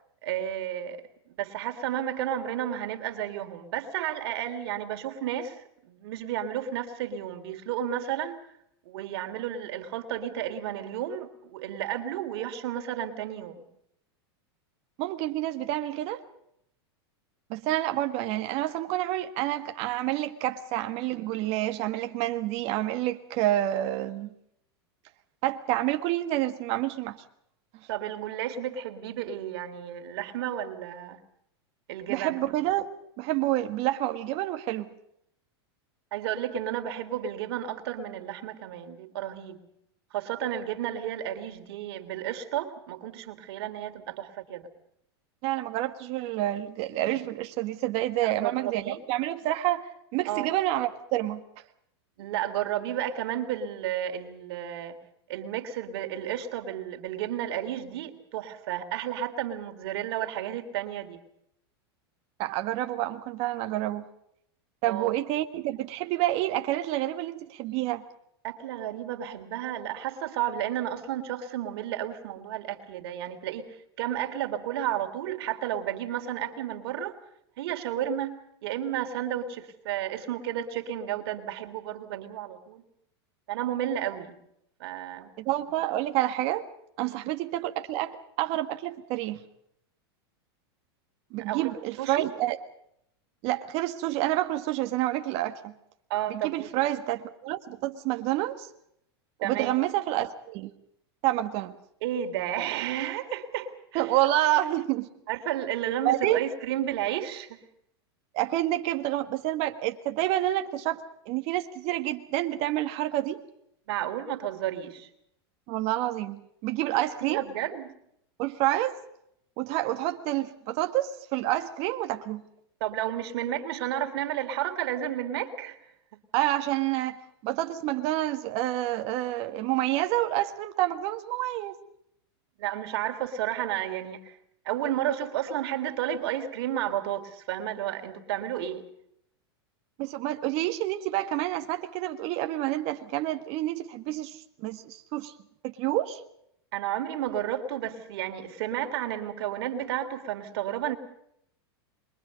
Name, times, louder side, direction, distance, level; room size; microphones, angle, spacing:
voice 1, 0.2-1.0 1.4-8.4 8.8-13.6 27.9-31.2 31.9-32.4 36.1-39.6 40.1-44.6 48.2-49.0 50.3-50.5 52.2-55.0 55.3-61.2 64.8-65.1 68.4-73.7 74.0-77.2 77.6-82.8 83.5-84.4 84.8-85.3 87.0-87.2 91.4-91.7 92.0-92.3 96.1-96.7 99.4-99.7 102.0-104.1 105.3-107.6 113.9-115.1 117.3-117.9 122.8-125.8 126.1-126.2 132.6-134.4 134.6-138.8 146.7-151.0, right 11 dB, 65° right, 3.3 m, -32 dB
voice 2, 15.0-16.2 17.5-24.3 25.4-27.2 32.1-32.9 33.2-34.9 45.4-51.4 62.4-64.0 64.8-68.0 85.4-86.7 87.0-89.4 91.3-92.6 93.4-95.7 96.3-98.7 99.4-100.7 101.2-101.7 103.9-105.1 106.0-106.4 108.3-113.4 115.7-117.4 118.4-118.9 119.6-122.4 126.3-127.2 127.4-131.8 140.0-145.3 145.6-146.2, right 15 dB, 50° right, 1.6 m, -28 dB
27.5 x 23.0 x 5.3 m
hypercardioid pair, 115°, 14 cm